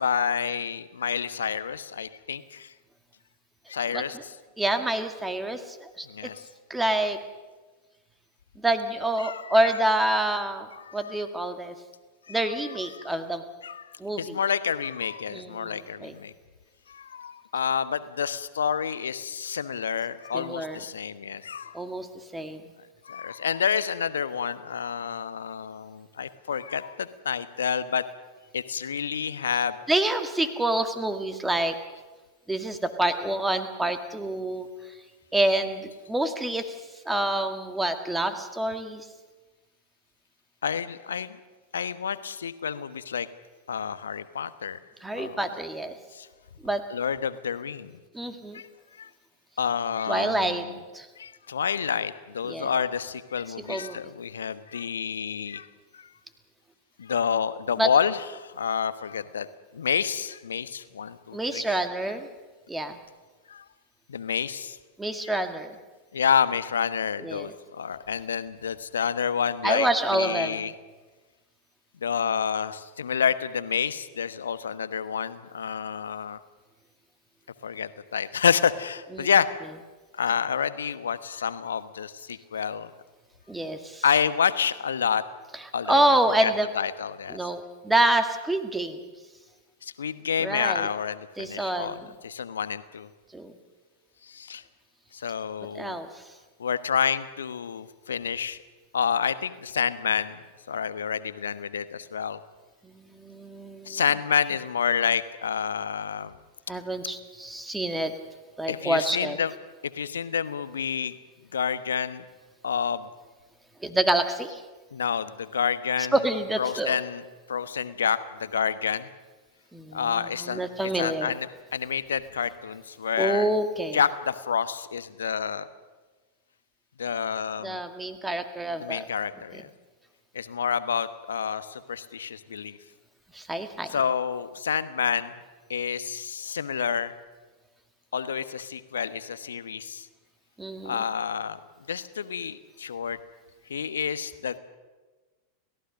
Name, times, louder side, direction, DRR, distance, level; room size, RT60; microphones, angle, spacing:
voice 1, 0.0-2.7 3.7-4.2 6.1-6.4 9.2-9.7 10.7-11.2 12.3-12.4 13.0-13.1 13.6-13.8 14.2-16.3 16.9-21.8 23.0-28.0 28.5-29.8 40.6-41.4 41.7-43.3 43.7-44.8 45.1-45.4 46.1-46.3 46.9-48.0 48.5-48.7 49.0-49.1 49.6-50.8 51.2-55.7 55.9-56.1 57.0-59.5 59.7-61.6 63.5-63.6 64.1-64.8 66.1-70.7 72.0-76.4 77.6-79.5 80.2-82.9 84.0-85.2 85.7-86.0 86.4-87.4 89.8-93.1 94.2-94.6 95.1-96.0 96.6-98.6 98.9-102.4 103.8-106.3 108.7-109.5 109.8-111.1 111.5-112.2 112.6-113.1 114.9-116.1 116.6-117.2 117.5-119.1 119.9-120.6 120.9-123.5 123.9-125.7 127.0-127.8 128.8-129.7 130.3-132.8 133.9-135.3 135.7-137.2 138.1-140.1 140.8-141.6 141.9-143.2 143.7-144.6, left 7 dB, 70° left, 13 dB, 1.1 m, -28 dB
voice 2, 3.9-4.2 4.6-6.1 6.7-7.2 8.6-11.8 12.3-13.4 14.0-14.4 15.3-16.1 20.3-20.8 21.7-22.6 29.9-31.8 32.5-34.9 35.3-39.1 45.0-45.9 46.6-46.8 48.1-48.6 50.1-50.7 50.9-51.1 52.4-52.7 53.6-54.0 57.8-57.9 61.3-62.3 62.7-63.0 65.0-65.8 67.2-67.5 69.6-70.6 79.1-79.3 83.5-84.0 85.5-86.7 87.3-89.0 90.4-90.9 91.4-92.1 93.3-93.5 95.7-96.2 102.8-104.0 106.7-108.1 108.6-109.4 113.8-114.6 116.1-117.0 119.7-121.3 123.2-124.0 127.6-129.0 129.5-129.6 133.3-134.0 140.6-141.1, right 1 dB, 5° right, 8 dB, 2.0 m, -27 dB
29.5 x 15.0 x 6.6 m, 1.3 s
figure-of-eight pair, 90°, 0 cm